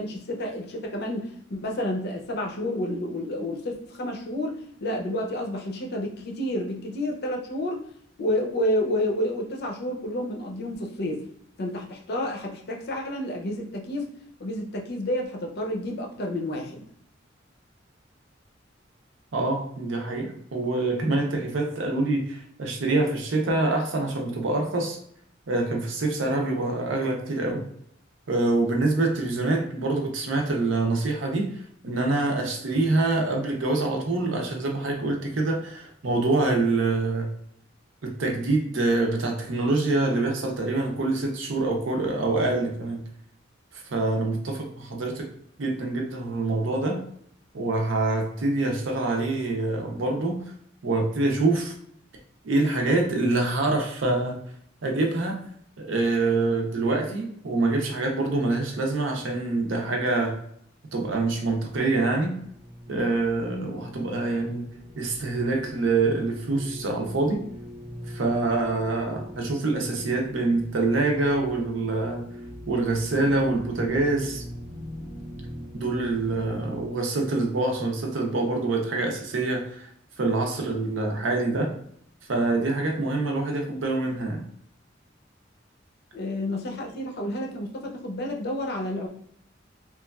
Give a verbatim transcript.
الشتاء الشتاء كمان مثلا سبع شهور والصيف خمس شهور، لا دلوقتي اصبح الشتاء بالكتير بالكتير ثلاث شهور والتسع شهور كلهم بنقضيهم في الصيف. فانت هتحتاج فعلا لاجهزه تكييف، واجهزه التكييف ديت هتضطر تجيب اكتر من واحد. اه دي حقيقة. وكمان التكييفات قالوا لي اشتريها في الشتاء احسن عشان بتبقى ارخص، لكن في الصيف سعرها بيبقى اغلى كتير قوي. آه، وبالنسبة للتلفزيونات برضه كنت سمعت النصيحة دي إن أنا أشتريها قبل الجواز على طول، عشان زي ما حضرتك قلت كده موضوع ال- التجديد بتاع التكنولوجيا اللي بيحصل تقريبا كل ست شهور أو كل أو أقل كمان. فأنا متفق مع حضرتك جدا جدا في الموضوع ده، وهبتدي أشتغل عليه برضه، وابتدي أشوف إيه الحاجات اللي هعرف أجيبها آه، دلوقتي، وما اجيبش حاجات برضو ملهاش لازمة، عشان ده حاجة هتبقى مش منطقية يعني. آه، وهتبقى يعني استهلاك ل- لفلوس على الفاضي. فهشوف الأساسيات بين التلاجة وال- والغسالة والبوتاجاز دول ال- وغسالة الأطباق، عشان غسالة الأطباق برضو بقت حاجة أساسية في العصر الحالي ده. فدي حاجات مهمة الواحد ياخد باله منها يعني. آه، نصيحه اخيره هقولها لك يا مصطفى، تاخد بالك دور على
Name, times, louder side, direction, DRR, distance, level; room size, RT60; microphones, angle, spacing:
voice 1, 0.0-7.9 8.2-11.2 11.6-14.1 14.4-16.8 86.1-89.1, left 1 dB, 60° left, 2 dB, 0.5 m, -30 dB
voice 2, 19.3-25.0 25.5-27.6 28.3-31.5 31.8-37.3 38.0-43.0 43.7-45.3 45.6-47.0 47.5-50.4 50.8-51.7 52.4-54.4 54.8-55.4 55.8-60.4 60.9-62.3 62.9-64.7 65.0-67.4 68.1-72.2 72.7-74.4 75.7-79.9 80.2-81.7 82.3-84.4, right 2 dB, 75° right, 2 dB, 0.6 m, -25 dB
sound 1, 60.9-76.9, equal, 25° right, 0.4 m, -42 dB
2.9 x 2.3 x 2.3 m, 0.67 s
head